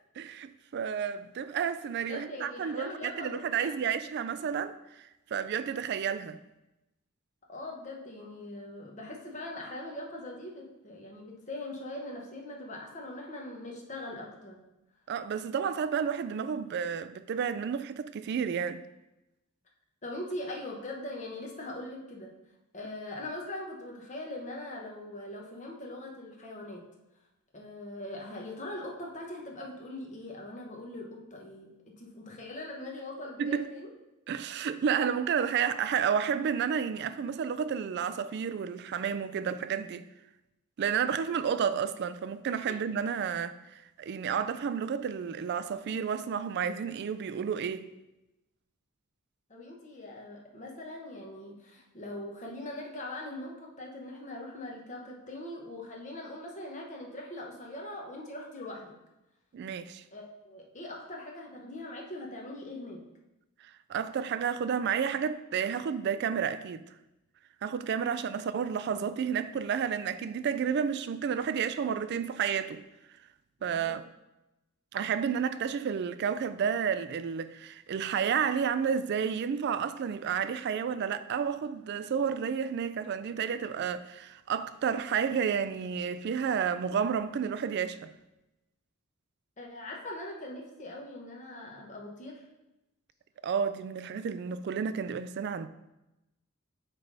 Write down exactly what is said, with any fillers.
فبتبقى سيناريوهات، عارفة اللي هو يعني الحاجات اللي انا الواحد عايز يعيشها مثلا، فبيقعد يتخيلها. اه بجد يعني بحس فعلا احلام اليقظة دي بت يعني بتساهم شوية ان نفسيتنا تبقى احسن وان احنا نشتغل اكتر. اه بس طبعا ساعات بقى الواحد دماغه ب- بتبعد منه في حتت كتير يعني. طب انتي ايوه بجد يعني لسه هقولك كده. آه انا مثلا كنت بتخيل ان انا لو لو فهمت لغة الحيوانات، آه ه- يا ترى القطة بتاعتي هتبقى بتقولي ايه او انا بقول للقطة ايه. انتي متخيلة انا دماغي وصلت بيها لفين؟ لا انا ممكن اتخيل أح- او احب ان انا يعني افهم مثلا لغة العصافير والحمام وكده الحاجات دي، لان انا بخاف من القطط اصلا، فممكن احب ان انا يعني اقعد افهم لغة ال- العصافير واسمع هم عايزين ايه وبيقولوا ايه. طب انتي آه، مثلا يعني لو خلينا نرجع بقى للنقطة بتاعت ان احنا رحنا لكوكب تاني وخلينا نقول مثلا انها كانت رحلة قصيرة وانتي رحتي لوحدك، ماشي. آه، ايه اكتر حاجة هتاخديها معاكي وهتعملي ايه هناك؟ اكتر حاجة هاخدها معايا حاجة، هاخد كاميرا اكيد. هاخد كاميرا عشان اصور لحظاتي هناك كلها، لان اكيد دي تجربة مش ممكن الواحد يعيشها مرتين في حياته. اه احب ان انا اكتشف الكوكب ده، ال ال الحياة عليه عاملة ازاي، ينفع اصلا يبقى عليه حياة ولا لا، واخد صور ليا هناك، عشان دي بتهيألي هتبقى اكتر حاجة يعني فيها مغامرة ممكن الواحد يعيشها. آه، عارفة ان انا كان نفسي قوي ان انا ابقى بطير. اه دي من الحاجات اللي كلنا كان بيبقى نفسنا عنها.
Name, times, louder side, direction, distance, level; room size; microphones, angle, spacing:
voice 1, 0.2-4.8 5.3-6.4 15.1-18.8 33.4-33.7 34.3-40.0 40.8-47.9 59.5-60.0 63.9-66.8 67.6-72.8 73.6-74.0 74.9-88.1 93.4-95.7, right 7 dB, 50° right, 0.3 m, -31 dB
voice 2, 2.0-3.9 4.3-4.5 7.5-14.6 20.0-22.4 22.7-26.8 27.5-33.9 42.7-42.8 49.5-58.9 60.1-63.0 68.0-68.2 73.6-74.0 89.6-92.4, left 1 dB, 35° left, 1.1 m, -41 dB
8.7 x 3.4 x 4.0 m
head